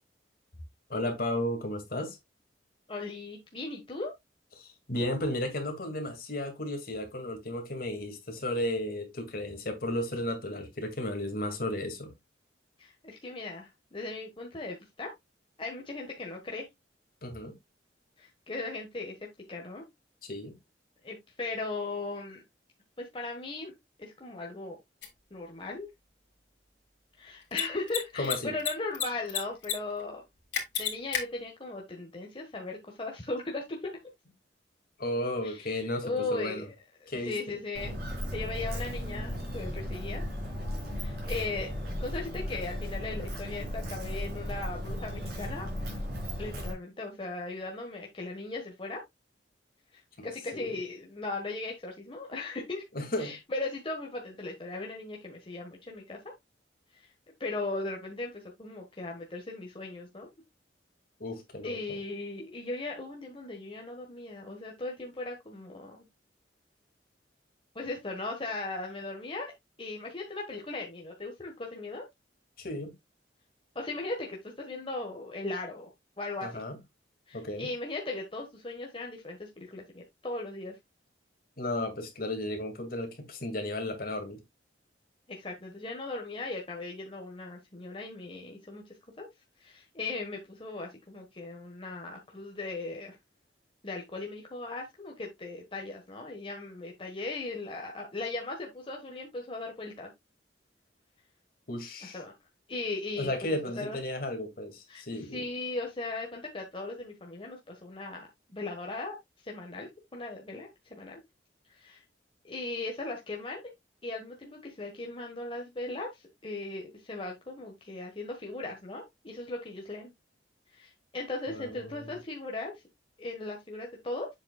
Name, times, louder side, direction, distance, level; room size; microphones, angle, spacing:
voice 1, 0.9-2.2 4.6-12.1 17.2-17.5 20.2-20.5 28.2-28.5 35.0-36.7 37.1-37.3 50.2-50.3 50.5-50.8 52.9-53.3 61.2-62.0 72.6-72.9 76.4-76.8 77.3-77.7 81.6-84.4 101.7-102.2 103.2-105.4 121.5-121.9, left 1 dB, 50° left, 2.2 m, -34 dB
voice 2, 2.9-4.1 12.8-15.1 15.6-16.7 18.2-19.1 19.5-19.8 21.0-22.4 23.0-23.7 24.0-24.8 25.3-25.9 27.2-30.2 30.8-34.0 35.4-36.7 37.0-37.9 38.3-40.2 40.9-41.7 42.0-45.7 46.4-49.0 49.9-52.8 53.2-56.2 56.9-57.1 57.4-60.3 61.6-66.0 67.7-69.5 69.8-72.0 73.7-75.9 76.2-76.6 77.3-80.7 85.3-88.8 89.2-89.3 89.6-93.2 93.8-100.1 102.0-102.3 102.7-104.0 104.9-109.2 109.4-111.2 111.7-112.0 112.4-113.6 114.0-120.1 120.7-122.8 123.2-124.3, left 3 dB, 30° left, 1.4 m, -38 dB
Mechanisms, 25.0-25.1 27.4-27.6 27.9-28.0 28.2-29.0 29.3-29.7 30.0-30.1 30.5-31.2, left 8 dB, 80° left, 2.8 m, -30 dB
Walk footsteps, 37.7-46.7, equal, 55° right, 4.0 m, -36 dB
7.7 x 6.9 x 2.3 m
head